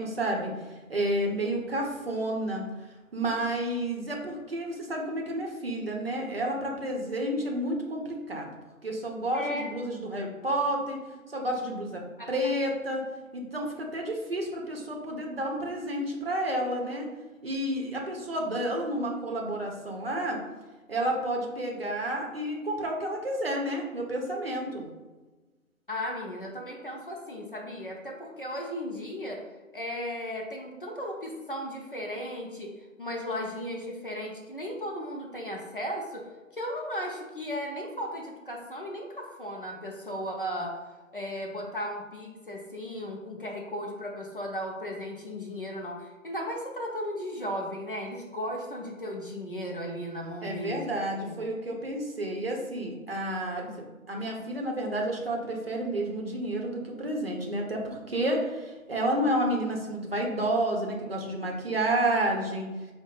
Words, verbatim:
sabe? É meio cafona, mas é porque você sabe como é que é minha filha, né? Ela para presente é muito complicado, porque só gosta de blusas do Harry Potter, só gosta de blusa preta, então fica até difícil para a pessoa poder dar um presente para ela, né? E a pessoa dando uma colaboração lá, ela pode pegar e comprar o que ela quiser, né? Meu pensamento. Ah, menina, eu também penso assim, sabia? Até porque hoje em dia é, tem tanta opção diferente, umas lojinhas diferentes que nem todo mundo tem acesso, que eu não acho que é nem falta de educação e nem cafona a pessoa é, botar um Pix assim, um, um Q R Code para a pessoa dar o presente em dinheiro, não. Ainda mais se tratando de jovem, né? Eles gostam de ter o dinheiro ali na mão. É verdade, foi o que eu pensei. E assim, a, a minha filha, na verdade, acho que ela prefere mesmo o dinheiro do que o presente, né? Até porque ela não é uma menina assim muito vaidosa, né? Que gosta de maquiagem.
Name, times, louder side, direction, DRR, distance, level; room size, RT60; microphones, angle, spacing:
voice 1, 0.0-2.7 3.1-8.5 8.8-11.0 11.3-12.0 12.3-13.0 13.3-17.1 17.4-20.4 20.9-24.9 50.4-53.7 54.1-62.7, right 1 dB, 45° right, 0 dB, 0.7 m, -30 dB
voice 2, 9.3-9.7 12.2-12.3 25.9-29.4 29.7-50.9 51.3-51.5, equal, 40° left, -1 dB, 0.5 m, -36 dB
4.7 x 2.0 x 3.8 m, 1.2 s
figure-of-eight pair, 150°, 41 cm